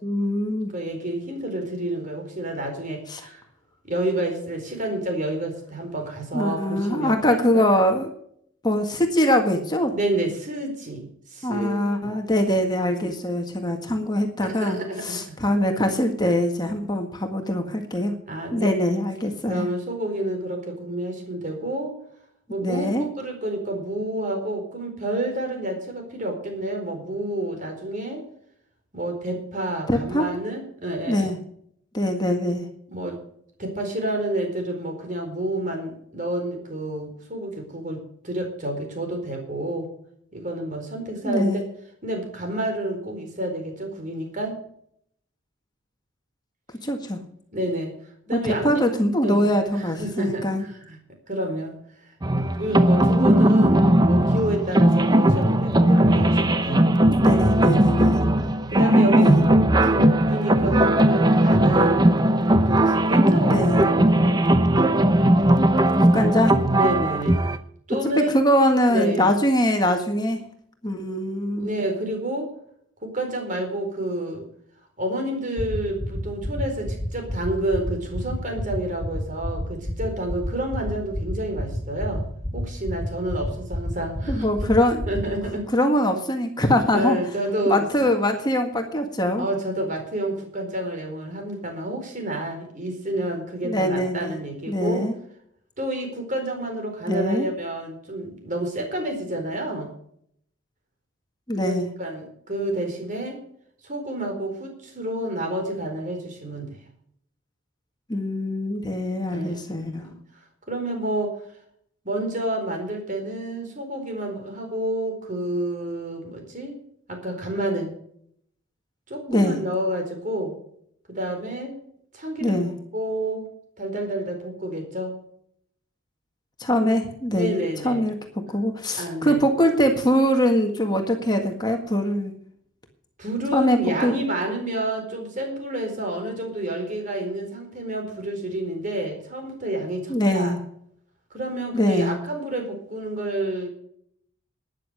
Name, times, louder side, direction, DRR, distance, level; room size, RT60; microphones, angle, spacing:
voice 1, 0.0-0.7 3.1-3.2 6.3-8.1 8.6-9.9 11.4-18.1 18.5-19.7 22.6-23.1 29.9-30.3 31.1-31.4 31.9-32.7 41.2-41.6 46.8-47.2 48.3-50.6 57.1-58.2 59.1-59.4 63.5-63.8 65.8-66.5 68.2-70.4 70.8-71.7 84.3-85.1 85.7-87.2 87.7-89.5 93.6-94.4 94.7-95.1 97.1-97.5 101.5-101.9 108.1-110.1 119.3-119.6 122.4-122.7 126.6-128.1 128.5-132.3 133.5-134.2 140.1-140.6 141.7-142.2, equal, 20° left, 4 dB, 1.7 m, -23 dB
voice 2, 0.7-3.4 3.8-7.6 9.9-11.1 11.3-12.1 13.0-13.1 13.5-13.6 14.4-15.2 18.3-18.7 19.4-21.9 22.5-28.2 28.9-31.3 32.9-33.2 33.6-39.9 40.3-41.6 42.0-44.6 47.5-47.9 48.3-48.8 49.2-49.5 49.7-51.0 51.3-51.7 52.1-57.0 58.7-62.0 62.7-64.4 66.8-67.4 67.9-68.3 68.9-69.4 71.6-72.5 73.0-74.4 75.0-82.2 82.5-84.7 85.1-85.7 86.9-88.1 89.4-95.0 95.8-99.9 101.6-103.4 103.8-106.7 109.3-109.6 110.0-110.1 110.7-111.4 112.0-116.8 117.1-117.9 119.1-120.5 121.1-121.7 122.1-122.6 122.9-123.5 123.8-125.1 127.3-128.0 129.0-129.4 133.2-140.5 141.3-143.7, right 1 dB, 40° right, 4 dB, 4.4 m, -29 dB
sound 1, 52.2-67.6, right 1 dB, 20° right, 0.7 m, -18 dB
sound 2, 75.6-85.5, left 1 dB, 5° right, 4.7 m, -29 dB
12.5 x 10.5 x 6.6 m, 0.67 s
head